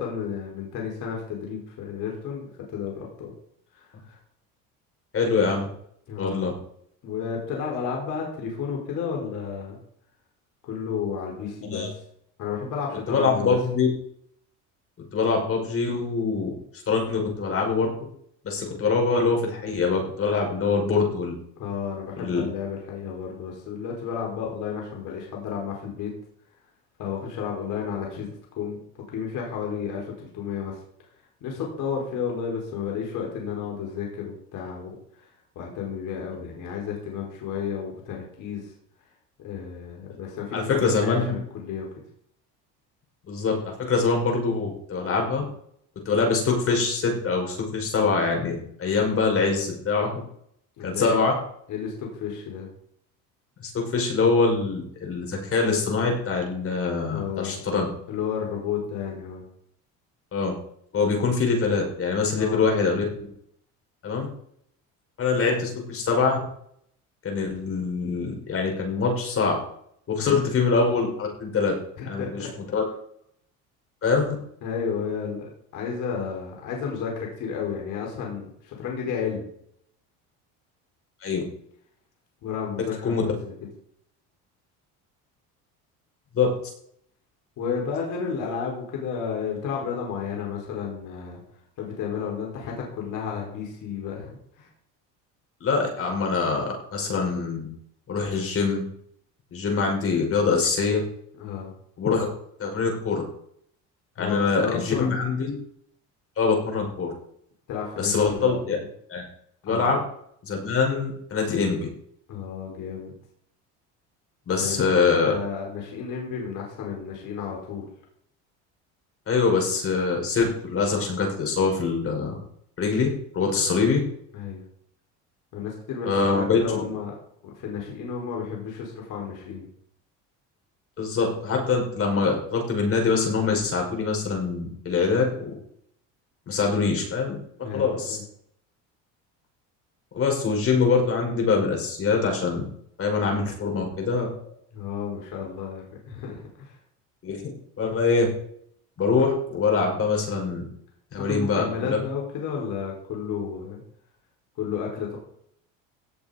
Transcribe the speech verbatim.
من من تاني سنة في تدريب في ايفرتون، خدت دوري الأبطال. حلو يا عم. اه. والله. وبتلعب ألعاب بقى على التليفون وكده ولا كله على البي سي أنا بس؟ أنا بحب ألعب كنت شطرنج بلعب بس. بابجي كنت بلعب بابجي وشطرنج كنت بلعبه برضه. بس كنت بلعبه بقى اللي هو في الحقيقة بقى، كنت بلعب اللي هو البورد وال... اه أنا بحب وال... اللعب الحقيقة برضه، بس دلوقتي بلعب بقى أونلاين عشان مبلاقيش حد ألعب معاه في البيت، فبخش ألعب أونلاين على تشيز دوت كوم، تقييمي فيها حوالي ألف وتلتمية مثلا. نفسي أتطور فيها والله، بس ما بلاقيش وقت إن أنا أقعد أذاكر وبتاع واهتم بيها قوي، يعني عايز اهتمام شوية وتركيز. آه، بس على مفيش فكرة وقت يعني عشان زمان الكلية وكده. بالظبط، على فكرة زمان برضه كنت بلعبها. كنت بلعب ستوك فيش ستة أو ستوك فيش سبعة، يعني أيام بقى العز بتاعه كانت ده ايه؟ سبعة. ايه الستوك فيش ده؟ ستوك فيش اللي هو ال- الذكاء الاصطناعي بتاع ال- بتاع اه، الشطرنج. اللي هو الروبوت ده يعني اه. اه. هو بيكون فيه ليفلات، يعني مثلا ليفل اه واحد او ليفل. تمام. انا اللي لعبت ستوك فيش سبعة. كان ال... يعني كان ماتش صعب، وخسرت فيه من الاول حركتين ثلاثه، انا مش متوقع. فاهم. ايوه، هي ال- عايزة عايزة مذاكرة كتير قوي، يعني هي اصلا الشطرنج دي علم، ايوه. عبارة عن محتاج تكون مذاكرة متابع. كويسة كده. بالظبط. وبقى غير الالعاب وكده، بتلعب رياضة معينة مثلا آه، تحب تعملها، ولا انت حياتك كلها على البي سي بقى؟ لا يا عم، انا مثلا بروح الجيم. الجيم عندي رياضه اساسيه. اه. وبروح تمرين الكوره. يعني اه انا بتلعب الجيم كورة؟ عندي. اه، بتمرن كوره. بتلعب في بس نادي ايه بطلت بقى؟ يعني. يعني كنت اه. بلعب زمان في نادي انبي. اه جامد. بس ده آه، ده ناشئين انبي من احسن الناشئين على طول. ايوه، بس آه، سبت للاسف عشان كانت اصابه في ال- في رجلي، الرباط الصليبي. ايوه، ناس كتير بشوفها فما على كده، بقتش. هم في الناشئين هم ما بيحبوش يصرفوا على الناشئين. بالظبط، حتى انت لما طلبت من النادي بس ان هم يساعدوني مثلا في العلاج وما ساعدونيش، فاهم، ايوه ايوه. فخلاص. وبس. والجيم برضو عندي بقى من الاساسيات، عشان فاهم انا عامل فورمه وكده. اه ما شاء الله. فانا ايه، بروح وبلعب بقى مثلا بتاخد تمارين بقى مكملات كلها. بقى وكده ولا كله كله اكل؟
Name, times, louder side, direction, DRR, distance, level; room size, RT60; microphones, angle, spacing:
voice 1, 0.0-3.3 3.7-4.2 6.1-6.5 7.0-9.8 10.6-11.9 12.4-13.6 21.6-26.1 27.0-28.8 29.1-30.8 31.4-38.7 39.4-41.9 50.8-51.3 51.7-52.7 57.1-57.6 58.1-59.4 62.3-62.9 70.1-70.4 72.0-72.5 74.6-79.5 82.4-83.5 87.6-91.4 91.8-94.7 101.4-101.7 104.2-105.1 107.7-108.9 109.7-109.9 112.3-113.1 114.6-114.9 115.2-117.9 123.7-123.8 124.3-124.6 125.5-127.1 127.4-129.7 137.6-138.2 144.7-146.8 151.2-153.8 154.6-155.2, left 7 dB, 60° left, -1 dB, 5.1 m, -32 dB
voice 2, 5.1-5.7 6.2-6.5 11.6-11.9 13.1-13.9 15.1-16.5 16.9-17.9 18.4-21.3 22.2-22.4 40.5-41.4 43.3-45.4 46.1-50.1 50.8-51.3 53.6-57.9 60.3-60.5 60.9-63.0 64.0-64.3 65.2-66.4 67.2-69.5 70.1-71.7 72.0-72.4 72.7-72.8 74.0-74.4 81.2-81.4 83.0-83.4 86.3-86.5 95.6-97.7 98.1-98.8 99.5-101.0 102.0-102.3 102.6-103.2 104.2-105.5 106.4-107.1 108.0-108.8 109.1-109.2 109.6-110.0 110.4-111.8 114.5-115.3 119.3-122.4 122.8-123.1 123.3-124.0 126.1-126.8 131.0-135.5 136.5-137.4 137.7-138.2 140.1-142.6 143.0-144.3 147.2-147.4 147.8-148.3 149.0-150.6 151.1-152.0, left 4 dB, 40° left, 1 dB, 5.8 m, -24 dB
17.5 x 7.0 x 5.3 m, 0.68 s
supercardioid pair, 110°, 34 cm